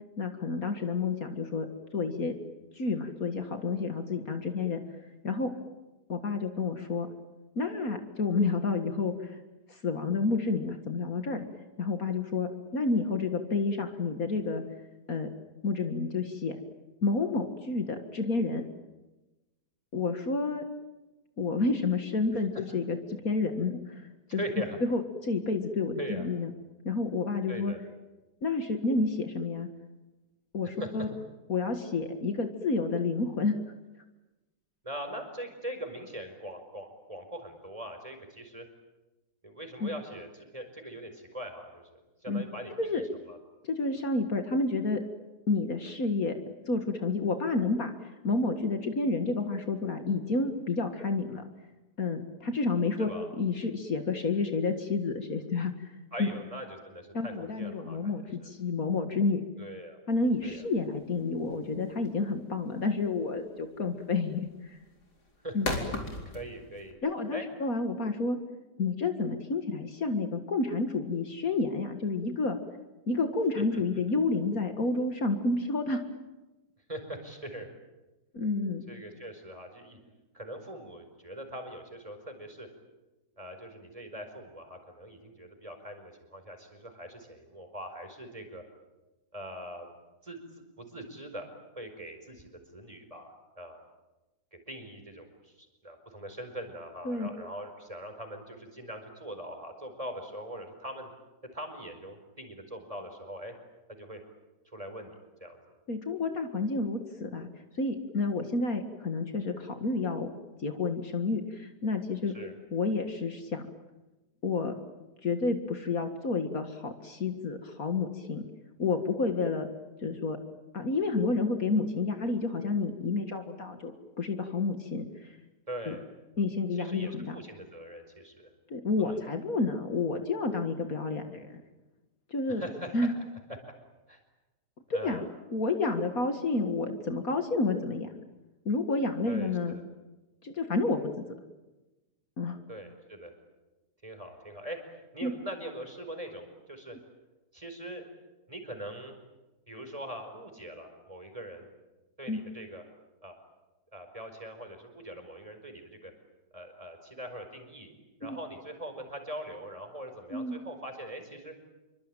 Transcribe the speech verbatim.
那可能当时的梦想就说做一些剧嘛，做一些好东西，然后自己当制片人。然后我爸就跟我说，那就我们聊到以后死亡的墓志铭啊，怎么聊到这儿了？然后我爸就说，那你以后这个碑上，你的这个呃墓志铭就写某某剧的制片人。我说我为什么身份就是一个制片人呢？就是对呀，最后这一辈子对我的对呀，定义呢？然后我爸就说：对的，“那是那你写什么呀？”我说：“我要写一个自由的灵魂。那那这这个明显广广广阔很多啊，这个其实你为什么嗯要写制片，这个有点奇怪哈，就是相当嗯，于把你定义这就是成了这就是上一辈儿，他们觉得你的事业做出成绩，我爸能把某某剧的制片人这个话说出来，已经比较开明了。嗯，他至少没说是吧？你是写个谁谁谁的妻子，谁对吧？嗯，哎呦，那就真的是像太古代那种封建了哈，某某感觉是。之妻、某某之女，对呀，他能以对呀。事业来定义我，我觉得他已经很棒了，但是我就更废。嗯。可以可以。然后我当哎，时说完，我爸说：“你这怎么听起来像那个共产主义宣言呀？就是一个一个共产主义的幽灵在欧洲上空飘荡。”是。嗯，这个确实哈，就一可能父母觉得他们有些时候，特别是，呃，就是你这一代父母啊哈，可能已经觉得比较开明的情况下，其实还是潜移默化，还是这个，呃，自自不自知的会给自己的子女吧，呃，给定义这种是呃不同的身份呢哈，然对，后然后想让他们就是尽量去做到哈，做不到的时候，或者是他们在他们眼中定义的做不到的时候，哎，他就会出来问你这样子。对，中国大环境如此吧，所以那我现在可能确实考虑要结婚生育，那其实是。我也是想，我绝对不是要做一个好妻子、好母亲，我不会为了就是说啊，因为很多人会给母亲压力，就好像你一没照顾到就不是一个好母亲，嗯，对。内心就压其实也是力很大。父亲的责任，其实对，我才不呢，我就要当一个不要脸的人，就是对呀，嗯，我养的高兴，我怎么高兴我怎么养。如果养累了对，呢，是的，就就反正我不自责。啊，对，是的，挺好，挺好。哎，你有嗯那你有没有试过那种，就是其实你可能比如说哈，误解了某一个人对嗯你的这个呃呃标签，或者是误解了某一个人对你的这个呃呃期待或者定义，然嗯后你最后跟他交流，然后或者怎么样，嗯。最后发现，哎，其实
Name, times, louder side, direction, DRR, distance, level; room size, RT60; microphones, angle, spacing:
voice 1, 0.2-1.7 1.9-2.4 2.8-4.8 5.2-5.5 6.1-7.1 7.6-9.4 9.7-11.4 11.8-14.6 15.1-15.3 15.6-16.6 17.0-18.6 19.9-20.6 21.4-23.0 23.2-24.4 24.8-26.5 26.8-27.7 28.4-29.7 30.5-31.1 31.5-33.6 39.8-40.0 42.3-42.5 42.8-43.0 43.7-45.0 45.5-46.3 46.6-51.4 52.0-53.1 53.4-55.9 56.2-56.3 57.1-59.4 60.1-64.8 65.5-65.7 67.0-68.4 68.8-72.6 73.1-76.0 78.3-78.9 97.0-97.3 105.9-107.5 107.8-110.3 110.6-112.3 112.7-113.6 114.4-114.7 115.2-118.4 118.8-119.7 120.0-120.4 120.7-123.9 124.2-125.3 125.9-126.0 126.4-127.3 128.7-131.6 132.3-132.6 132.9-133.1 134.9-138.1 138.7-139.8 140.4-141.1 142.4-142.6 145.2-145.3 152.3-152.4 158.2-158.4 160.3-160.6, left 3 dB, 60° left, 6 dB, 2.3 m, -30 dB
voice 2, 24.4-24.8 26.0-26.3 27.5-27.8 30.8-30.9 34.8-38.6 39.4-43.0 43.3-43.4 53.0-53.3 56.1-58.1 58.4-58.5 59.6-60.0 60.4-60.6 65.4-65.5 66.3-66.9 67.3-67.4 76.9-77.7 78.9-80.0 80.3-82.7 83.4-88.6 89.3-89.9 90.2-90.4 90.8-91.5 91.7-93.8 94.7-101.1 101.5-103.5 103.9-104.2 104.7-105.6 112.3-112.5 125.7-126.0 126.7-128.5 129.0-129.2 132.5-132.9 134.1-134.2 134.9-135.3 139.3-139.8 142.7-143.3 144.0-144.8 145.1-147.0 147.5-148.0 148.5-149.1 149.7-151.7 152.2-152.8 153.2-153.3 153.9-156.1 156.5-157.9 158.2-161.5, equal, 20° right, 5 dB, 5.0 m, -42 dB
sound 1, 60.1-66.9, left 2 dB, 75° left, 4.8 m, -38 dB
27.0 x 24.0 x 9.1 m, 1.1 s
omnidirectional pair, 1.8 m